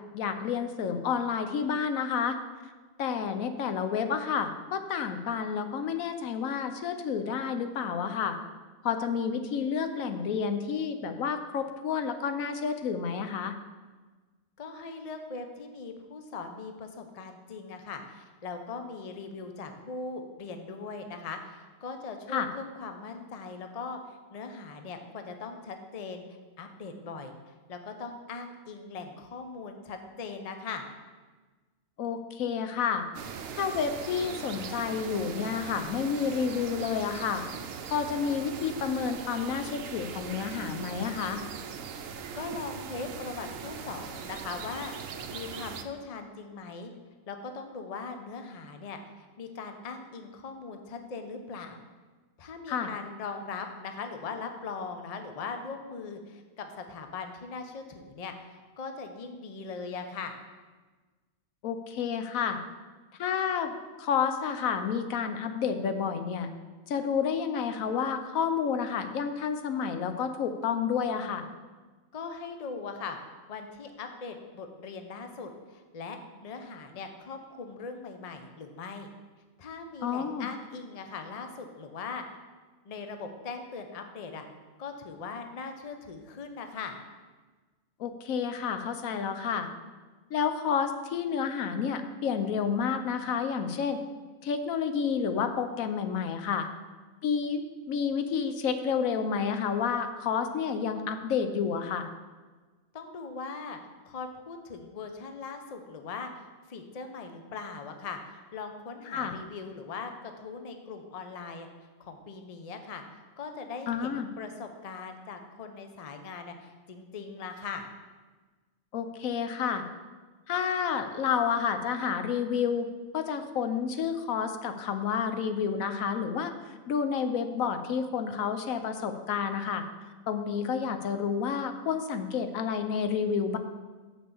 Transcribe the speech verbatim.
อยากเรียนเสริมออนไลน์ที่บ้านนะคะแต่ในแต่ละเว็บอะค่ะก็ต่างกันแล้วก็ไม่แน่ใจว่าเชื่อถือได้หรือเปล่าอะค่ะพอจะมีวิธีเลือกแหล่งเรียนที่แบบว่าครบถ้วนแล้วก็น่าเชื่อถือไหมอะคะก็ให้เลือกเว็บที่มีผู้สอนมีประสบการณ์จริงอะค่ะแล้วก็มีรีวิวจากผู้เรียนด้วยนะคะก็จะช่วยค่ะเพิ่มความมั่นใจแล้วก็เนื้อหาเนี่ยควรจะต้องชัดเจนอัปเดตบ่อยแล้วก็ต้องอ้างอิงแหล่งข้อมูลชัดเจนนะคะ โอเคค่ะถ้าเว็บที่สนใจอยู่เนี่ยค่ะไม่มีรีวิวเลยอะค่ะพอจะมีวิธีประเมินความน่าเชื่อถือของเนื้อหาไหมอะคะก็ลองเทสประวัติผู้สอนนะคะว่ามีความเชี่ยวชาญจริงไหมแล้วก็ต้องดูว่าเนื้อหาเนี่ยมีการอ้างอิงข้อมูลชัดเจนหรือเปล่าถ้ามีค่ะ การรองรับนะคะหรือว่ารับรองนะคะหรือว่าร่วมมือกับสถาบันที่น่าเชื่อถือเนี่ยก็จะยิ่งดีเลยอะค่ะ โอเคค่ะ ถ้าคอร์สอะค่ะมีการอัปเดตบ่อยๆเนี่ยจะรู้ได้ยังไงคะว่าข้อมูลนะคะยังทันสมัยแล้วก็ถูกต้องด้วยอะค่ะก็ให้ดูอะค่ะวันที่อัปเดตบทเรียนล่าสุดและเนื้อหาเนี่ยครอบคลุมเรื่องใหม่ๆหรือไม่ถ้ามีอ๋อแหล่งอ้างอิงอะค่ะล่าสุดหรือว่าในระบบแจ้งเตือนอัปเดตอะก็ถือว่าน่าเชื่อถือขึ้นนะคะ โอเคค่ะเข้าใจแล้วค่ะแล้วคอร์สที่เนื้อหาเนี่ยเปลี่ยนเร็วมากนะคะอย่างเช่นเทคโนโลยีหรือว่าโปรแกรมใหม่ๆอะค่ะมีมีวิธีเช็คเร็วๆไหมอะคะว่าคอร์สเนี่ยยังอัปเดตอยู่อะค่ะต้องดูว่าคอร์สพูดถึงเวอร์ชันล่าสุดหรือว่าฟีเจอร์ใหม่หรือเปล่าอะค่ะลองค้นหาค่ะรีวิวหรือว่ากระทู้ในกลุ่มออนไลน์ของปีนี้อะค่ะก็จะได้อา เห็นประสบการณ์จากคนในสายงานน่ะจริงๆล่ะค่ะ โอเคค่ะ ถ้าเราอะค่ะจะหารีวิวก็จะค้นชื่อคอร์สกับคำว่ารีวิวนะคะหรือว่าดูในเว็บบอร์ดที่คนเขาแชร์ประสบการณ์นะคะตรงนี้ก็อยากจะรู้ว่าควรสังเกตอะไรในรีวิวบ้าง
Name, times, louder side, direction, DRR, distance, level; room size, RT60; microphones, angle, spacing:
voice 1, 0.0-2.4 3.0-8.4 8.8-13.6 22.3-22.5 32.0-33.1 33.5-37.4 37.9-41.4 52.7-52.9 61.6-62.6 63.2-63.7 64.0-66.5 66.9-71.5 80.0-80.5 88.0-89.7 90.3-94.0 94.4-96.7 97.2-97.6 97.9-102.1 109.1-109.4 113.9-114.3 118.9-119.8 120.5-122.9 123.1-126.5 126.9-129.8 130.3-133.6, left 6 dB, 85° left, 8 dB, 1.1 m, -30 dB
voice 2, 14.6-26.2 26.6-30.9 42.3-46.9 47.3-49.0 49.4-51.8 52.4-60.4 72.1-73.2 73.5-79.1 79.6-82.2 82.8-84.5 84.8-87.0 102.9-103.8 104.0-111.7 112.0-113.0 113.4-117.8, left 4 dB, 35° left, 6 dB, 0.7 m, -40 dB
sound 1, 33.1-45.8, right 7 dB, 75° right, 1.0 m, -40 dB
6.3 x 6.1 x 7.0 m, 1.3 s
omnidirectional pair, 1.4 m